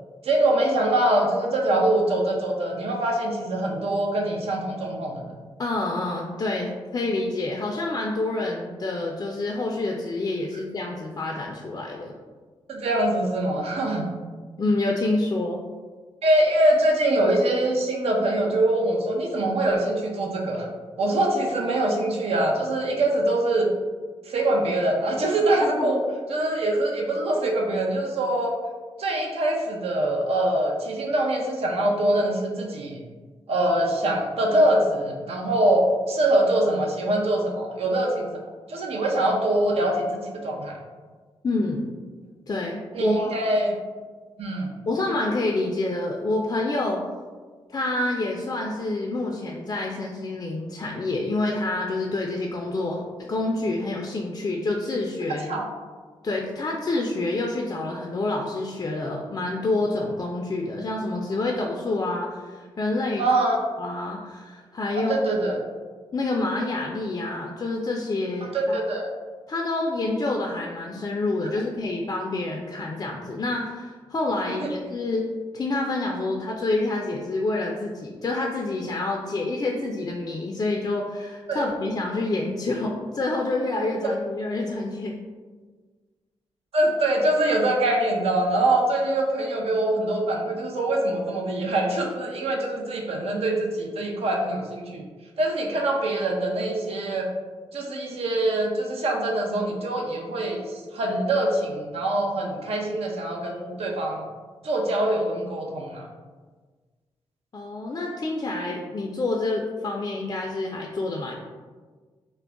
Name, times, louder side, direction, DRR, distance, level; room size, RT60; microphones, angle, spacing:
voice 1, 0.2-5.2 12.7-14.1 16.2-20.7 21.0-23.7 24.3-26.0 26.3-28.5 29.0-33.0 33.5-38.3 38.7-40.8 42.9-43.7 44.4-44.7 55.5-55.7 63.2-63.6 64.9-65.6 68.5-69.1 74.6-74.7 81.5-81.6 86.7-95.0 95.4-97.3 97.7-104.2 104.6-106.1, right 1 dB, 70° right, 0 dB, 0.6 m, -24 dB
voice 2, 5.6-12.1 14.6-15.6 25.8-25.9 41.4-41.9 42.5-43.4 44.9-47.0 47.7-55.6 56.2-63.2 63.8-65.2 66.1-68.8 69.5-85.2 107.5-111.3, left 2 dB, 35° left, 0 dB, 0.3 m, -27 dB
2.2 x 2.1 x 3.6 m, 1.4 s
cardioid pair, 65°, 11 cm